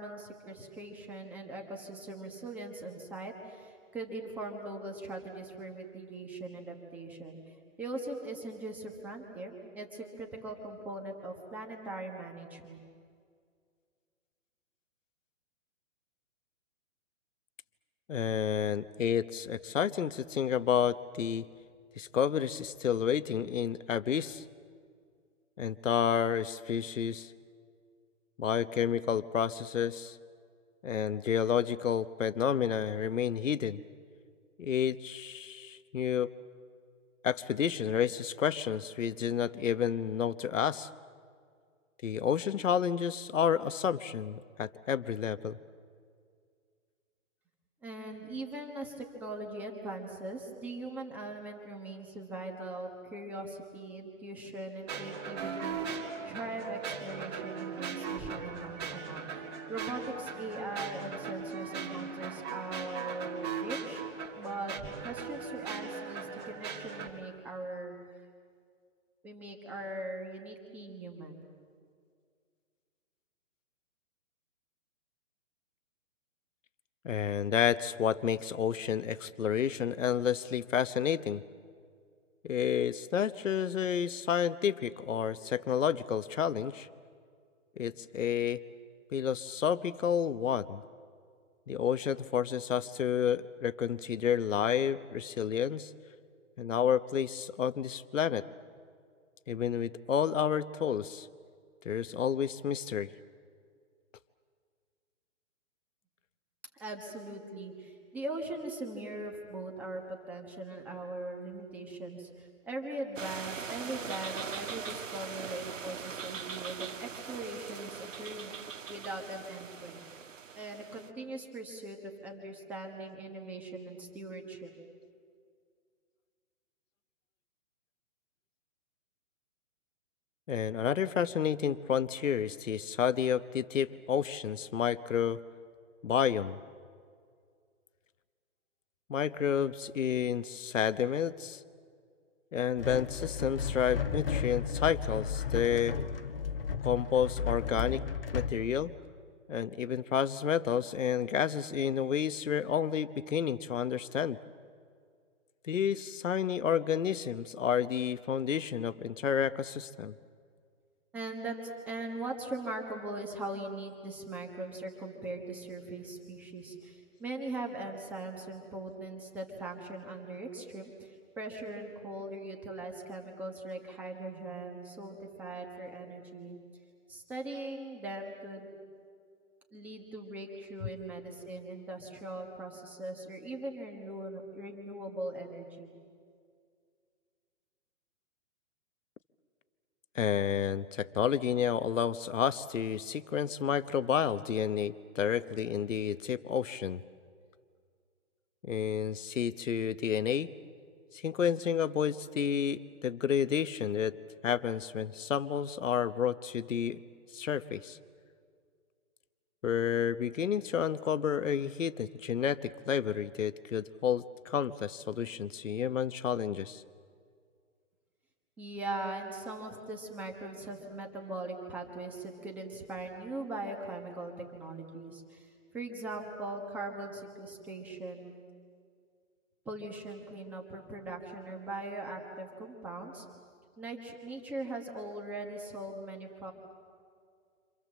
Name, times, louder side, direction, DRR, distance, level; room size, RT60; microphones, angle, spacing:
voice 1, 0.0-12.8 47.8-64.0 64.3-64.7 65.0-68.0 69.2-71.4 106.8-118.5 118.9-120.0 120.5-124.7 161.1-161.6 161.8-176.5 177.1-178.7 179.7-185.9 218.6-228.3 229.6-233.2 233.8-236.5, right 2 dB, 5° right, 1 dB, 1.3 m, -41 dB
voice 2, 18.1-21.4 22.0-24.4 25.6-27.3 28.4-30.2 30.8-33.8 34.6-36.3 37.2-40.9 42.0-45.6 77.0-81.4 82.4-86.9 87.8-88.6 89.1-90.8 91.7-95.9 96.6-98.4 99.5-101.3 101.8-103.1 130.5-135.4 136.0-136.6 139.1-141.6 142.5-146.0 146.8-148.0 148.3-148.9 149.5-154.4 155.7-160.1 190.1-197.0 198.6-200.5 201.1-204.1 204.4-207.0 207.3-208.0 209.6-216.8, left 8 dB, 75° left, 14 dB, 1.1 m, -30 dB
sound 1, 54.9-67.1, right 6 dB, 20° right, 2.2 m, -39 dB
Bali Night Rain, 113.2-121.1, right 6 dB, 75° right, 1.8 m, -41 dB
sound 2, 142.8-148.6, left 6 dB, 45° left, 1.1 m, -34 dB
29.5 x 26.5 x 7.5 m, 2.1 s
hypercardioid pair, 175°, 38 cm